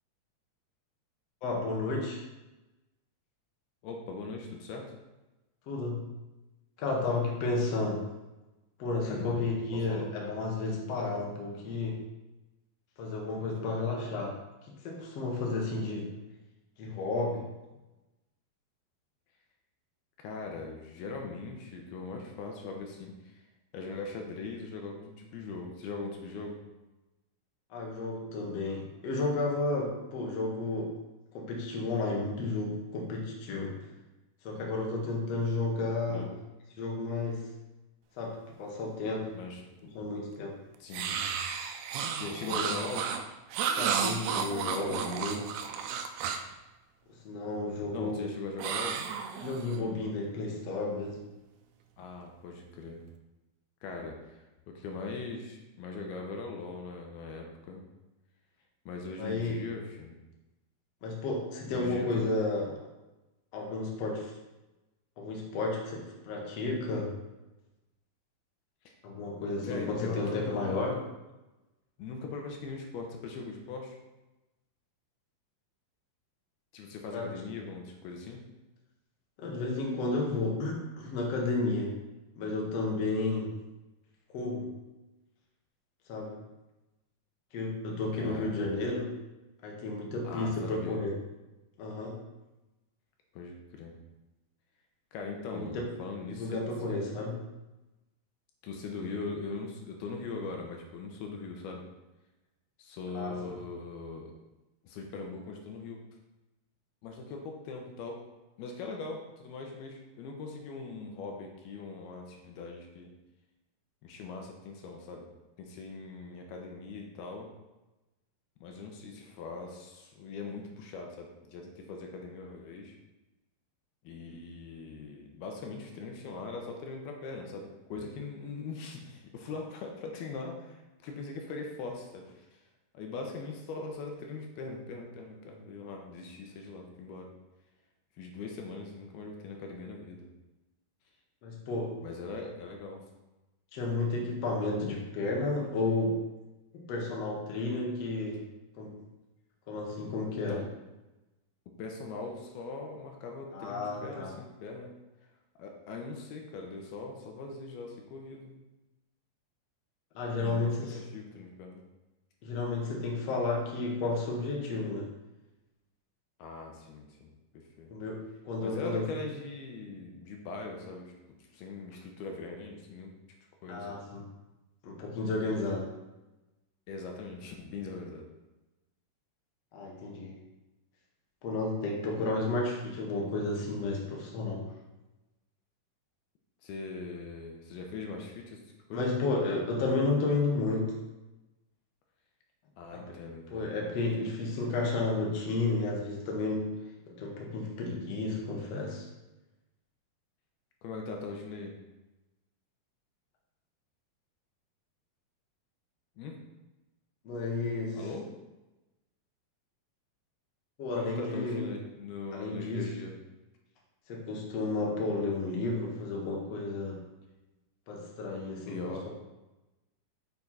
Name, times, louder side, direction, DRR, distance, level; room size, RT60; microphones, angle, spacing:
voice 1, 1.4-2.2 5.7-6.1 6.8-8.1 8.8-12.0 13.0-14.4 14.8-16.1 16.8-17.5 27.7-30.9 31.3-33.8 34.4-36.3 36.7-37.5 38.2-39.3 40.0-40.6 43.7-45.5 47.1-48.2 49.3-51.2 59.2-59.6 61.0-62.7 63.5-64.3 65.2-67.2 69.0-71.0 77.1-77.3 79.4-82.0 82.4-83.6 84.3-84.7 86.1-86.4 87.5-89.1 89.6-91.1 91.8-92.2 95.5-95.9 96.4-97.4 103.1-103.5 141.4-142.0 143.7-146.2 146.7-148.5 148.8-149.0 149.7-150.6 153.5-154.3 160.2-161.0 162.4-165.1 167.9-169.0 173.7-174.2 174.8-175.9 179.7-180.3 181.4-184.7 188.9-190.9 192.9-193.2 193.5-196.7 197.1-199.1 207.2-208.0 210.8-211.7 212.3-212.9 214.1-217.0 217.9-219.1, left 3 dB, 60° left, -1 dB, 1.9 m, -32 dB
voice 2, 3.8-5.0 9.0-9.3 9.9-10.1 20.2-23.4 23.7-26.6 36.1-36.3 39.3-39.9 40.8-41.2 41.8-41.9 42.2-43.1 47.9-49.0 52.0-53.0 53.8-54.4 54.7-57.8 58.9-60.2 61.7-62.3 68.9-69.0 69.6-71.1 72.0-74.0 76.7-78.4 88.2-88.9 90.2-91.0 93.3-94.0 95.1-97.1 98.6-101.8 102.8-104.3 104.8-106.0 107.0-108.3 108.6-113.1 114.0-115.3 115.6-117.5 118.6-123.0 124.0-132.6 132.9-137.3 138.2-140.3 142.0-143.0 150.3-150.7 151.7-155.0 155.6-158.5 160.4-161.8 166.4-167.9 168.6-171.1 171.5-173.1 173.6-174.0 176.9-178.3 186.6-189.2 192.8-193.8 200.8-201.8 206.2-206.4 207.9-208.3 210.9-213.2 218.7-219.1, left 4 dB, 80° left, 1 dB, 2.9 m, -41 dB
sound 1, 40.9-46.5 48.6-49.8, right 7 dB, 90° right, 2.6 m, -33 dB
6.9 x 6.0 x 4.1 m, 1.0 s
omnidirectional pair, 4.5 m